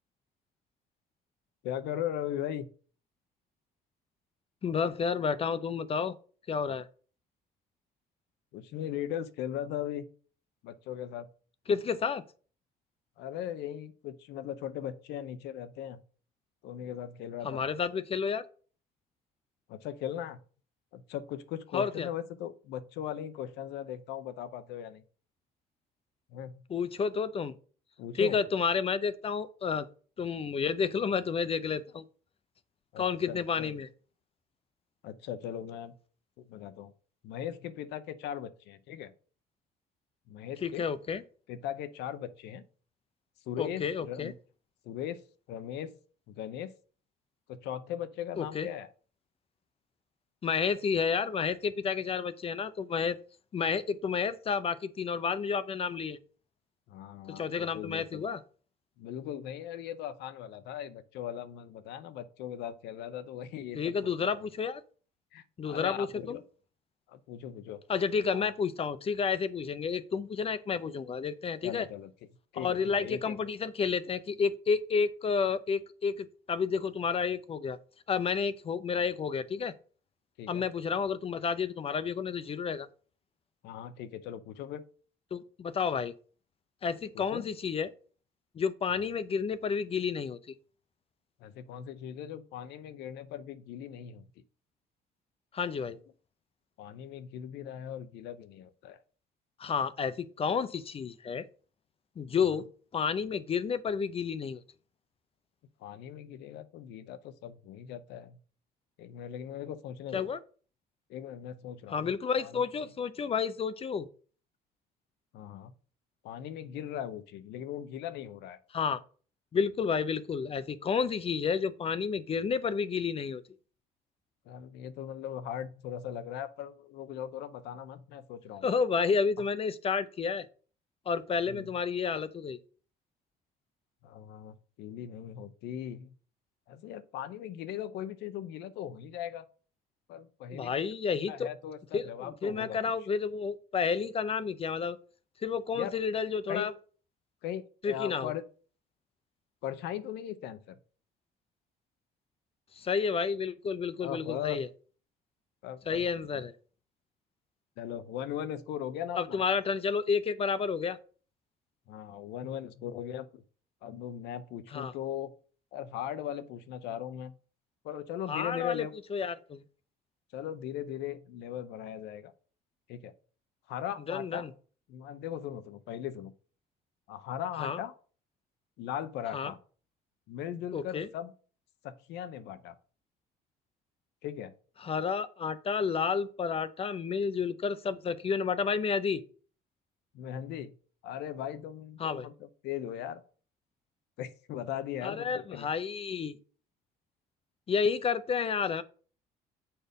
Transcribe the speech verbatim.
क्या कर रहे हो रवि भाई? बस यार बैठा हूँ। तुम बताओ क्या हो रहा है। कुछ नहीं, रिडल्स खेल रहा था अभी बच्चों के साथ। किसके साथ। अरे यही कुछ मतलब छोटे बच्चे हैं, नीचे रहते हैं, तो उन्हीं के साथ खेल रहा था। हमारे साथ भी खेलो यार। अच्छा, खेलना है। अच्छा, कुछ कुछ और क्वेश्चन है, क्या। वैसे तो बच्चों वाले ही क्वेश्चन है, देखता हूँ बता पाते हो या नहीं। हम्म, पूछो तो तुम। पूछो। ठीक है, तुम्हारे मैं देखता हूँ। अ, तुम ये देख लो, मैं तुम्हें देख लेता हूँ। कौन अच्छा कितने अच्छा। पानी में। अच्छा चलो, मैं बताता हूँ। महेश के पिता के चार बच्चे हैं, ठीक है। महेश ठीक के है, ओके। पिता के चार बच्चे हैं। Suresh okay okay. रम, सुरेश, रमेश, गणेश। तो चौथे बच्चे का नाम ओके। क्या है? महेश ही है यार। महेश के पिता के चार बच्चे हैं ना, तो महेश महेश एक तो महेश था, बाकी तीन और बाद में जो आपने नाम लिए। तो हाँ चौथे का नाम बिल्कुल तो महेश ही बिल्कुल। हुआ। बिल्कुल नहीं यार, ये तो आसान वाला था, ये बच्चों वाला मैं बताया ना, बच्चों के साथ खेल रहा था तो वही ये ठीक सब है, दूसरा क्वेश्चन है। पूछो यार। अरे दूसरा आप पूछो पूछो। तुम। आप पूछो पूछो। अच्छा ठीक है, मैं पूछता हूँ। ठीक है, ऐसे पूछेंगे, एक तुम पूछना एक मैं पूछूंगा, देखते हैं, ठीक चलो है। चलो, ठीक ठीक और ठीक है, लाइक ये एक एक। कंपटीशन खेल लेते हैं कि एक एक एक अ, एक एक अभी देखो तुम्हारा एक हो गया। अ, मैंने एक हो मेरा एक हो गया, ठीक है। ठीक अब है। मैं पूछ रहा हूँ, अगर तुम बता दिए तो तुम्हारा भी एक हो, नहीं तो जीरो रहेगा। हाँ हाँ ठीक है, चलो पूछो फिर। तो बताओ भाई, ऐसी पूछो। कौन सी चीज है जो पानी में गिरने पर भी गीली नहीं होती। ऐसी कौन सी चीज़ है जो पानी में गिरने पर भी गीली नहीं होती? हाँ जी भाई। पानी में गिर भी रहा है और गीला भी नहीं होता है। हाँ, ऐसी कौन सी चीज है जो हाँ। पानी में गिरने पर भी गीली नहीं होती। पानी में गिरेगा तो गीला तो सब हो ही जाता है। एक मिनट, लेकिन मेरे को सोचने क्या दो। हुआ। एक मिनट, मैं सोच रहा हाँ हूँ। बिल्कुल भाई, पानी सोचो में। सोचो भाई सोचो। हाँ हाँ। पानी में गिर रहा है वो चीज, लेकिन वो गीला नहीं हो रहा है। हाँ बिल्कुल भाई बिल्कुल, ऐसी कौन सी चीज है जो पानी में गिरने पर भी गीली नहीं होती। यार ये तो मतलब हार्ड थोड़ा सा लग रहा है, पर रुक जाओ थोड़ा, बताना मत, मैं सोच रहा हूँ। ओ भाई, अभी तो मैंने स्टार्ट किया है और पहले में तुम्हारी ये हालत हो गई। हाँ, गीली नहीं होती। ऐसे यार पानी में गिरेगा कोई भी चीज तो गीला तो हो ही जाएगा। पर पहेली में भाई जब यही गीला तो। है तो इसका फिर जवाब तो फिर मैं होगा कह रहा हूँ, कुछ। फिर वो पहेली का नाम ही क्या मतलब। फिर वो कौन यार सी रिडल जो कहीं थोड़ा कहीं ट्रिकी अ, ना हो। पर परछाई तो नहीं है इसका आंसर? सही है भाई, बिल्कुल बिल्कुल बिल्कुल ओहो। सही है। अब सही अब आंसर है। चलो, वन वन स्कोर हो गया ना अब अपना। तुम्हारा टर्न, चलो एक एक बराबर हो गया। हाँ, वन वन स्कोर हो गया। अब मैं पूछूं तो। हाँ, यार हार्ड वाले पूछना चाह रहा हूँ मैं। पर चलो धीरे हार्ड धीरे वाले ले। पूछो यार तुम। चलो धीरे धीरे लेवल बढ़ाया जाएगा। ठीक है। हरा डन आटा। डन। मान- देखो, सुनो सुनो, पहले सुनो। हरा आटा, हाँ लाल पराठा, हाँ। मिलजुल कर ओके। सब सखिया ने बांटा। ठीक है। हरा आटा लाल पराठा मिलजुल कर सब सखियों ने बांटा। भाई मेहंदी। मेहंदी। अरे भाई तुम हाँ तो भाई। मतलब तेज हो यार। बता दिया यार अरे तुम तो सही। भाई, यही करते हैं यार।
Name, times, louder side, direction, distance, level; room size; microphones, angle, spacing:
voice 1, 1.6-2.7 8.5-10.0 10.6-11.3 13.2-16.0 16.6-17.6 19.7-20.4 20.9-25.0 26.3-26.5 28.0-28.4 32.9-33.7 35.0-35.9 36.4-36.9 37.2-39.1 40.3-40.9 41.5-42.6 43.5-44.3 44.8-45.2 45.5-45.9 46.3-46.7 47.5-48.9 56.9-58.2 59.0-64.3 65.3-66.4 67.1-67.8 68.3-68.4 71.6-72.1 72.5-73.3 80.4-80.6 83.6-84.8 87.1-87.4 91.4-94.3 96.8-99.0 102.4-102.5 105.8-108.4 109.0-110.3 111.1-112.1 112.4-112.7 115.3-115.7 116.2-118.6 124.5-128.7 131.5-131.7 134.0-136.1 136.7-139.5 140.1-140.9 141.3-142.8 145.8-145.9 146.5-146.7 147.4-148.4 149.6-150.8 154.0-154.6 155.6-156.1 157.8-159.4 161.9-163.4 163.8-165.3 165.7-167.3 167.8-168.9 170.3-172.3 172.9-173.1 173.7-174.4 174.9-176.3 177.1-177.9 178.8-179.6 180.3-181.3 181.8-182.7 184.2-184.5 190.1-190.7 191.0-193.2 194.2-195.7, left 10 dB, 85° left, 0.7 m, -39 dB
voice 2, 4.6-6.1 6.5-6.9 11.7-12.2 17.4-18.4 21.7-22.1 26.7-27.6 28.2-29.9 30.2-32.0 33.0-33.9 40.6-41.2 43.6-44.3 48.4-48.7 50.4-53.2 53.5-56.2 57.3-58.4 63.7-64.8 65.6-66.4 67.9-71.9 72.5-77.8 78.1-79.7 80.5-82.9 85.3-86.1 86.8-87.9 88.6-90.5 95.5-96.0 99.6-101.5 102.2-102.7 102.9-104.6 110.1-110.4 111.9-114.1 118.7-119.0 119.5-123.4 128.6-130.5 131.1-132.6 140.5-141.5 141.9-145.0 145.4-146.7 147.8-148.3 152.8-154.7 155.9-156.5 159.2-161.0 164.7-164.9 168.3-168.8 169.1-169.6 174.1-174.5 177.6-177.8 179.3-179.5 180.7-181.1 184.8-189.2 192.0-192.3 195.0-196.4 197.7-198.8, left 6 dB, 35° left, 0.6 m, -30 dB
7.7 x 4.4 x 5.2 m
cardioid pair, 110°, 17 cm